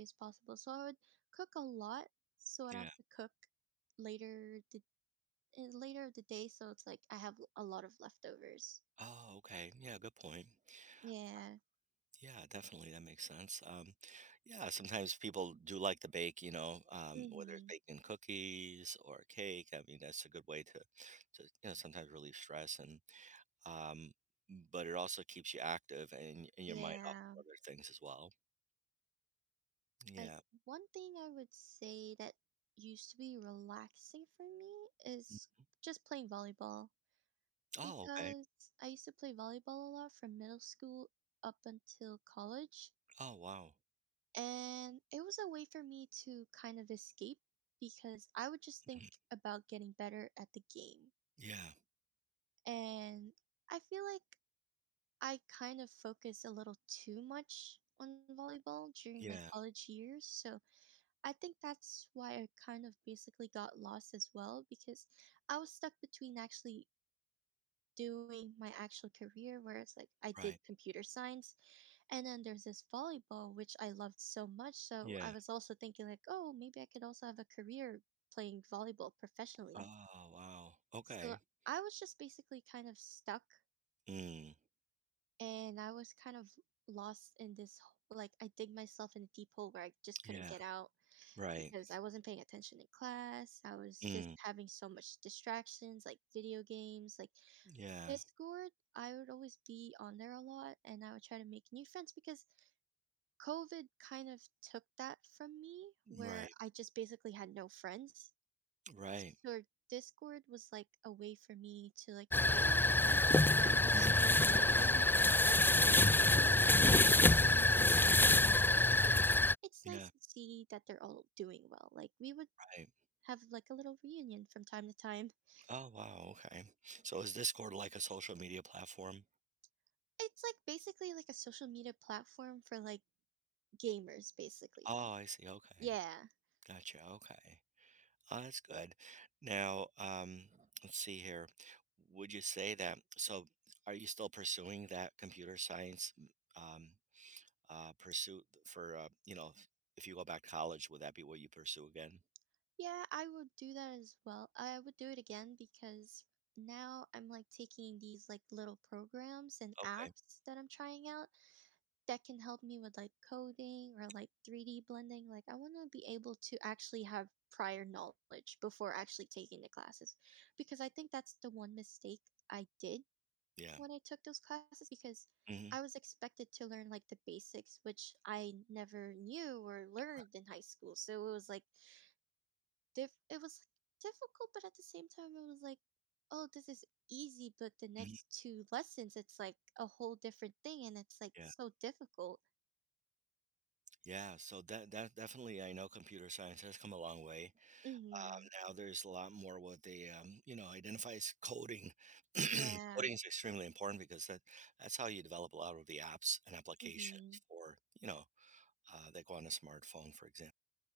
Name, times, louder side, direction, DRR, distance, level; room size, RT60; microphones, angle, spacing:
voice 1, 0.0-2.1 2.4-3.3 4.0-4.8 5.5-8.8 11.0-11.6 17.1-17.7 26.7-27.4 30.2-30.3 30.7-32.3 32.8-35.5 35.8-36.9 37.8-38.4 38.8-41.1 41.4-42.9 44.3-47.3 47.8-49.0 49.3-51.1 52.6-53.3 53.7-54.2 55.2-65.9 66.2-66.8 68.0-78.0 78.3-79.9 81.1-81.4 81.7-83.6 85.4-86.6 86.9-91.4 91.7-97.7 98.1-102.7 103.4-108.3 109.4-109.6 109.9-118.8 119.7-120.1 120.3-122.5 123.2-125.7 130.2-133.0 133.8-134.9 135.8-136.3 152.8-156.2 156.6-160.1 160.5-161.7 162.1-172.2 172.5-173.0 173.8-175.2 175.7-182.1 182.9-183.6 184.0-185.8 186.3-192.4 197.8-198.5 202.5-203.1 206.8-207.4, right 13 dB, 80° right, 5.0 m, -48 dB
voice 2, 9.0-11.4 12.1-24.1 24.5-28.3 30.0-30.4 35.3-35.4 37.7-38.3 43.1-43.7 49.0-49.1 51.4-51.8 59.2-59.5 70.3-70.6 75.0-75.4 79.7-81.4 84.1-84.5 90.2-90.6 91.4-91.7 94.0-94.4 97.7-98.1 106.1-106.5 108.9-109.4 113.9-114.3 119.8-120.1 122.6-122.9 125.7-129.2 134.8-135.9 136.6-141.8 142.1-143.5 143.9-149.7 150.0-152.2 159.8-160.1 173.6-173.8 175.5-175.7 180.2-180.3 188.0-188.2 191.3-191.5 194.1-207.2 207.5-210.5, right 5 dB, 40° right, 3.7 m, -46 dB
sound 1, 112.3-119.6, left 2 dB, 10° left, 0.6 m, -28 dB
open air
cardioid pair, 90°, 20 cm